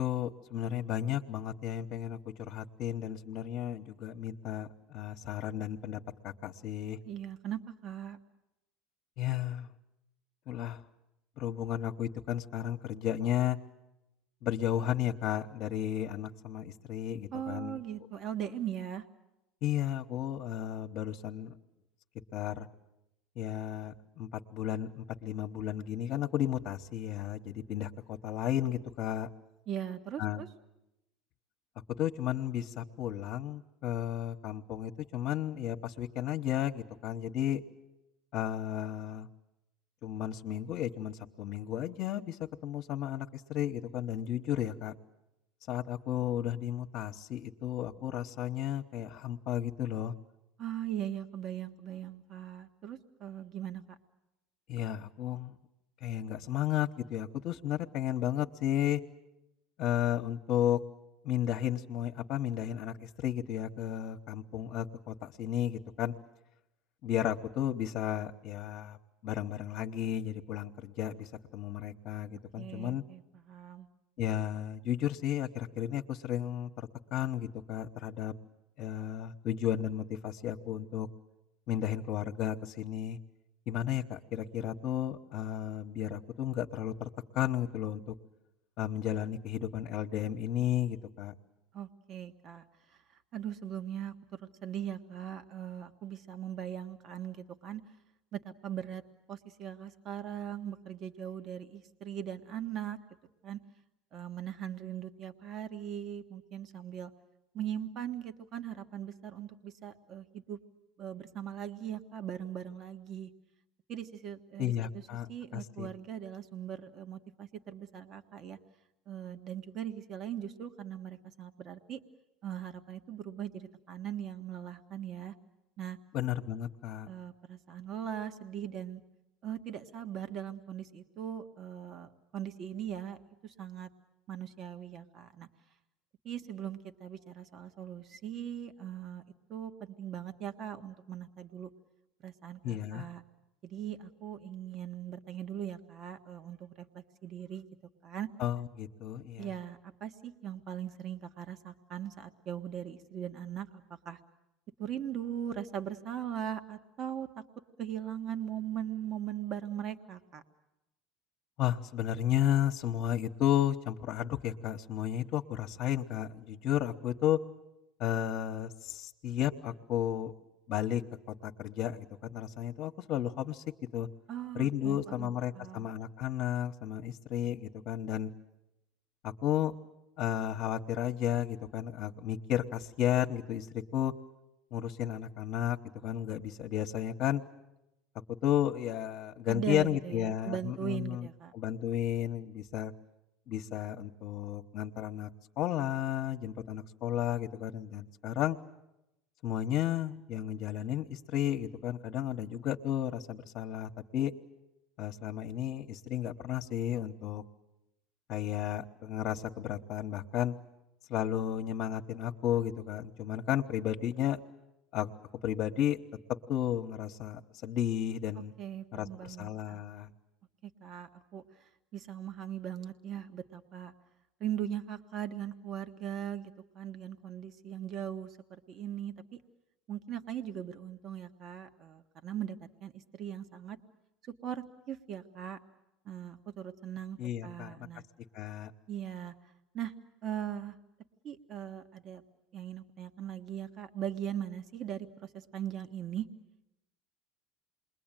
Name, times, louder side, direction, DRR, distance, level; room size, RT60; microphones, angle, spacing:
voice 1, 0.0-7.0 9.2-9.7 10.5-10.8 11.4-13.6 14.4-17.8 19.6-21.5 22.3-22.7 23.4-29.3 30.2-30.4 32.0-37.6 38.3-39.3 40.0-44.9 45.7-50.1 54.7-55.6 56.0-59.0 59.8-60.8 61.2-66.1 67.0-69.0 69.2-73.0 74.2-78.3 78.8-81.1 81.7-83.2 83.7-87.1 87.3-88.1 88.8-91.3 114.6-115.9 126.1-127.1 142.6-143.1 148.4-149.5 161.6-167.4 168.0-170.3 170.7-171.0 171.4-173.6 173.9-174.1 174.5-178.3 179.2-179.7 180.2-184.1 184.7-187.4 188.4-191.3 191.5-192.9 193.5-195.3 195.6-198.6 199.4-204.3 205.0-207.4 208.3-210.5 211.1-214.4 214.9-215.1 215.4-216.0 216.5-218.5 218.9-220.1 237.2-237.9 238.3-238.7, left 11 dB, 55° left, 3 dB, 1.2 m, -33 dB
voice 2, 7.0-8.2 17.3-19.0 29.7-30.5 50.6-54.0 72.6-73.9 91.7-92.6 93.3-97.8 98.3-99.0 99.3-103.0 103.4-103.6 104.1-107.1 107.5-110.6 111.0-113.3 113.9-115.0 115.3-118.6 119.1-122.0 122.4-125.3 125.8-126.0 127.1-129.0 129.4-133.9 134.3-135.5 136.2-139.2 139.5-141.7 142.2-143.2 143.6-147.7 148.0-148.3 149.4-153.7 154.0-154.2 154.8-157.3 157.8-160.4 174.3-175.9 189.5-191.5 218.6-219.9 220.6-221.4 221.9-223.9 224.4-229.1 229.9-233.8 234.2-235.6 236.0-238.0 238.9-239.3 239.7-239.9 240.2-240.7 241.2-242.2 242.5-246.3, right 10 dB, 45° right, 7 dB, 1.5 m, -40 dB
28.0 x 22.0 x 9.1 m, 0.91 s
supercardioid pair, 115°, 0 cm